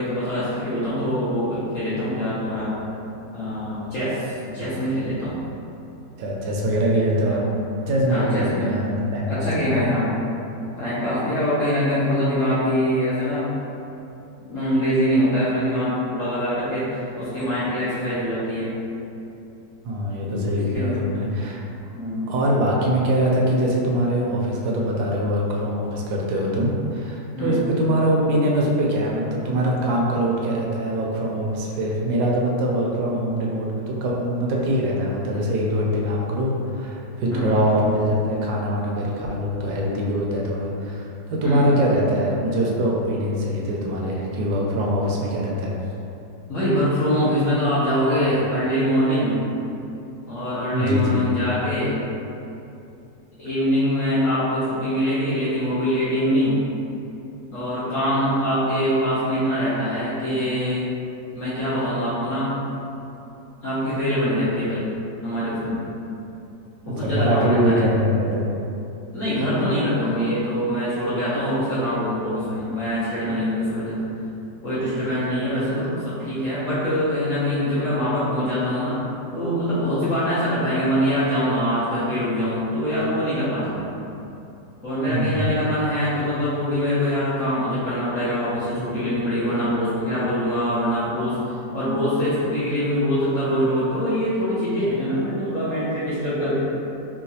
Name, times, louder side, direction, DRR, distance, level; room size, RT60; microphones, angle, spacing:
voice 1, 0.0-2.7 3.3-5.4 7.3-7.4 8.1-8.7 9.3-10.2 10.8-13.5 14.5-18.7 20.2-21.0 21.9-22.3 27.3-27.6 37.3-37.5 41.4-41.7 46.5-49.4 50.3-52.0 53.4-56.6 57.5-60.9 61.3-62.5 63.6-64.8 65.2-65.8 66.8-67.9 69.1-74.0 74.6-79.0 79.3-83.8 84.8-91.4 91.7-96.6, equal, 55° left, -12 dB, 1.0 m, -23 dB
voice 2, 6.2-7.4 7.9-9.9 19.8-21.6 22.3-45.8 50.7-51.2 66.8-68.5 85.1-85.5, equal, 80° right, -2 dB, 1.2 m, -23 dB
4.6 x 2.3 x 2.7 m, 2.7 s
omnidirectional pair, 2.0 m